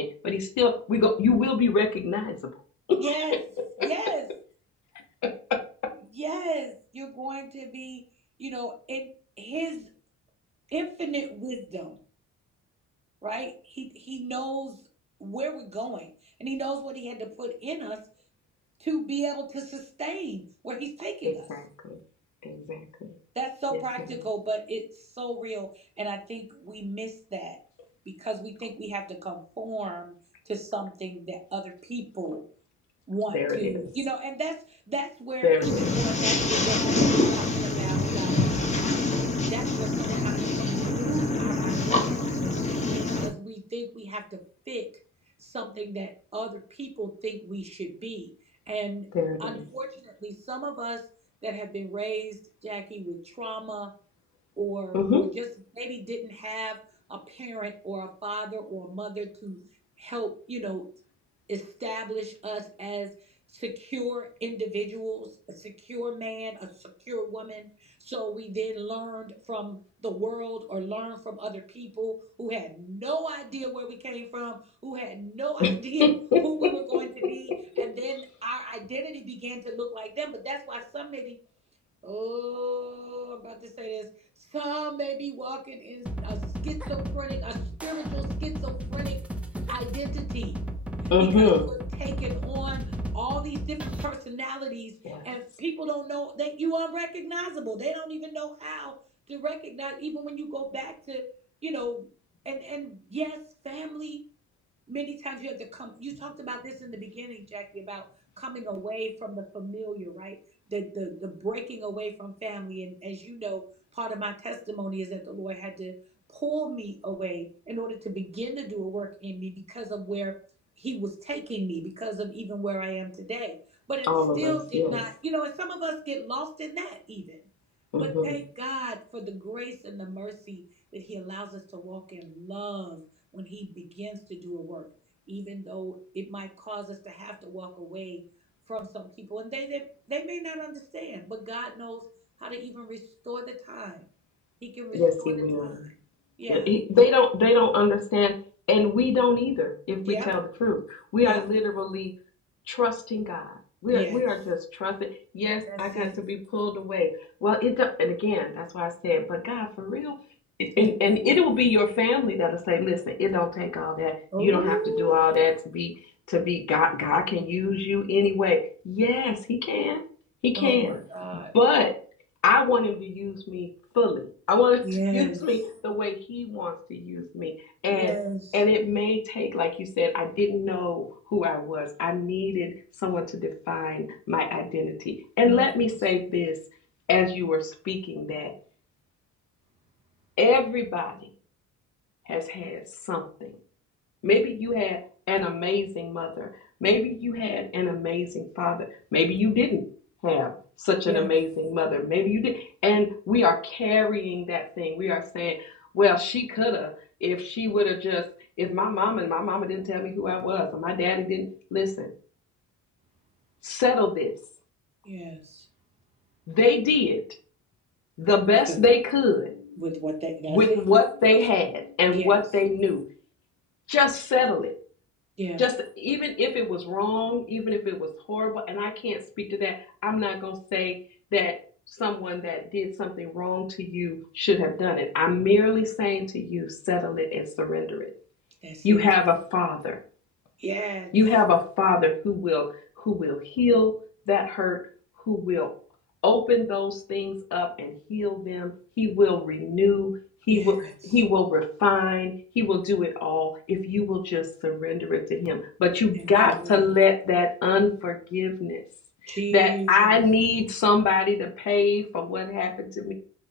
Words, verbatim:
but he's still, we go, you will be recognizable. Yes, yes, yes. You're going to be, you know, in his infinite wisdom, right? He he knows where we're going, and he knows what he had to put in us to be able to sustain where he's taking us. Exactly, exactly. That's so yes, practical, but it's so real, and I think we miss that because we think we have to conform to something that other people want there to, you know, and that's that's where there even going back to what I was talking about, um, that's where sometimes because we think we have to fit something that other people think we should be, and unfortunately, some of us that have been raised, Jackie, with trauma, or, mm-hmm. or just maybe didn't have a parent or a father or a mother to help, you know, establish us as secure individuals, a secure man, a secure woman. So we then learned from the world or learned from other people who had no idea where we came from, who had no idea who we were going to be. And then our identity began to look like them. But that's why some maybe, oh, I'm about to say this, some may be walking in a schizophrenic, a spiritual schizophrenic identity. Mm-hmm. Because we're taking on all these different personalities, yes. and people don't know that you are unrecognizable. They don't even know how to recognize, even when you go back to, you know, and, and yes, family, many times you have to come, you talked about this in the beginning, Jackie, about coming away from the familiar, right? The, the, the breaking away from family. And as you know, part of my testimony is that the Lord had to pull me away in order to begin to do a work in me because of where he was taking me, because of even where I am today. But it All still us, did yes. not, you know, and some of us get lost in that even. But mm-hmm. thank God for the grace and the mercy that he allows us to walk in love when he begins to do a work, even though it might cause us to have to walk away from some people. And they, they, they may not understand, but God knows how to even restore the time. He can restore yes, he the will. time. Yeah. They don't, they don't understand. And we don't either, if we yeah. tell the truth. We yeah. are literally trusting God. We are, yes. we are just trusting. Yes, that's I got it. to be pulled away. Well, it and again, that's why I said, but God, for real, it, and, and it will be your family that'll say, listen, it don't take all that. Oh. You don't have to do all that to be to be God. God can use you anyway. Yes, he can. He can. Oh, but I want him to use me fully. I want him to yes. use me the way he wants to use me. And yes. and it may take, like you said, I didn't know who I was. I needed someone to define my identity. And let me say this, as you were speaking, that everybody has had something. Maybe you had an amazing mother. Maybe you had an amazing father. Maybe you didn't have such an amazing mother. Maybe you did. And we are carrying that thing. We are saying, well, she could have, if she would have just, if my mama and my mama didn't tell me who I was, or my daddy didn't listen. Settle this. Yes. They did the best they could with what they with what they had and yes. what they knew. Just settle it. Yeah. Just even if it was wrong, even if it was horrible, and I can't speak to that, I'm not going to say that someone that did something wrong to you should have done it. I'm merely saying to you, settle it and surrender it. That's you it. have a father. Yeah. You have a father who will who will heal that hurt, who will open those things up and heal them. He will renew. He yes. will he will refine. He will do it all if you will just surrender it to him. But you've got to let that unforgiveness, Jeez. that I need somebody to pay for what happened to me.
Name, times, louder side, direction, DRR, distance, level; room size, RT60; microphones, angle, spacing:
voice 1, 0.0-2.4 2.9-3.2 3.8-3.9 5.2-5.6 21.2-22.0 22.4-22.9 23.7-23.8 33.3-33.8 35.4-35.8 36.7-36.8 49.1-49.6 54.9-55.2 75.6-75.7 76.0-76.7 91.1-91.6 95.1-95.2 124.1-125.0 127.9-128.3 144.9-145.9 146.5-148.3 148.7-152.1 152.7-155.1 155.3-157.1 157.4-160.1 160.8-164.1 164.4-165.9 166.3-168.6 168.8-170.0 170.4-171.0 171.3-171.9 172.4-173.7 173.9-175.6 175.8-177.5 177.8-178.1 178.5-182.7 183.0-186.5 187.1-188.5 190.4-191.2 192.3-192.8 193.1-193.5 194.2-195.0 195.3-196.5 196.8-198.9 199.1-199.8 200.2-200.5 200.8-206.9 207.2-208.2 208.6-211.5 211.7-212.1 213.6-214.3 216.5-217.2 218.2-219.8 220.5-223.0 223.9-224.7 225.6-229.2 229.5-229.7 230.0-230.9 231.3-231.5 232.0-238.1 238.8-240.0 241.1-242.7 243.0-243.9 244.3-244.8 245.3-245.7 246.2-248.7 249.0-250.1 250.5-250.8 251.0-258.8 259.2-263.1, left 4 dB, 70° left, 5 dB, 0.7 m, -24 dB
voice 2, 3.0-3.4 3.8-4.3 6.0-8.0 8.4-9.1 9.4-9.9 10.7-12.0 13.2-14.8 15.2-16.1 16.4-18.0 18.8-21.5 23.4-27.6 28.1-30.2 30.5-32.4 33.1-39.0 39.5-42.0 42.4-42.6 42.9-44.4 44.7-44.9 45.4-48.3 48.7-49.1 49.4-51.0 51.4-53.9 54.6-55.5 55.7-56.8 57.1-59.6 60.0-60.9 61.5-63.1 63.5-74.6 74.8-76.1 76.4-81.4 82.0-84.1 84.5-89.2 89.7-90.6 91.2-98.9 99.3-101.2 101.6-102.1 102.4-104.2 104.9-108.0 108.4-110.4 110.7-113.6 113.9-115.9 116.3-120.3 120.8-123.5 123.9-124.1 124.4-127.4 128.0-130.6 130.9-133.0 133.3-134.8 135.3-138.2 138.7-142.0 142.4-144.0 144.6-145.3 145.6-145.8 146.4-146.7 150.0-150.3 151.2-151.4 153.9-154.2 155.7-156.2 160.8-161.1 164.3-165.1 170.6-171.6 174.8-175.4 177.9-178.6 185.5-185.6 201.1-201.3 215.0-215.7 218.7-218.8 219.8-220.8 221.4-221.5 222.1-222.4 225.4-225.6 238.6-239.1 240.6-241.1 250.5-250.9 256.1-256.9 259.3-260.3, right 2 dB, 20° right, 3 dB, 0.7 m, -34 dB
voice 3, 35.6-43.3, left 2 dB, 25° left, 4 dB, 0.8 m, -26 dB
sound 1, 86.1-94.1, right 1 dB, 5° right, 0.3 m, -33 dB
2.8 x 2.1 x 3.8 m, 0.40 s
cardioid pair, 90°, 30 cm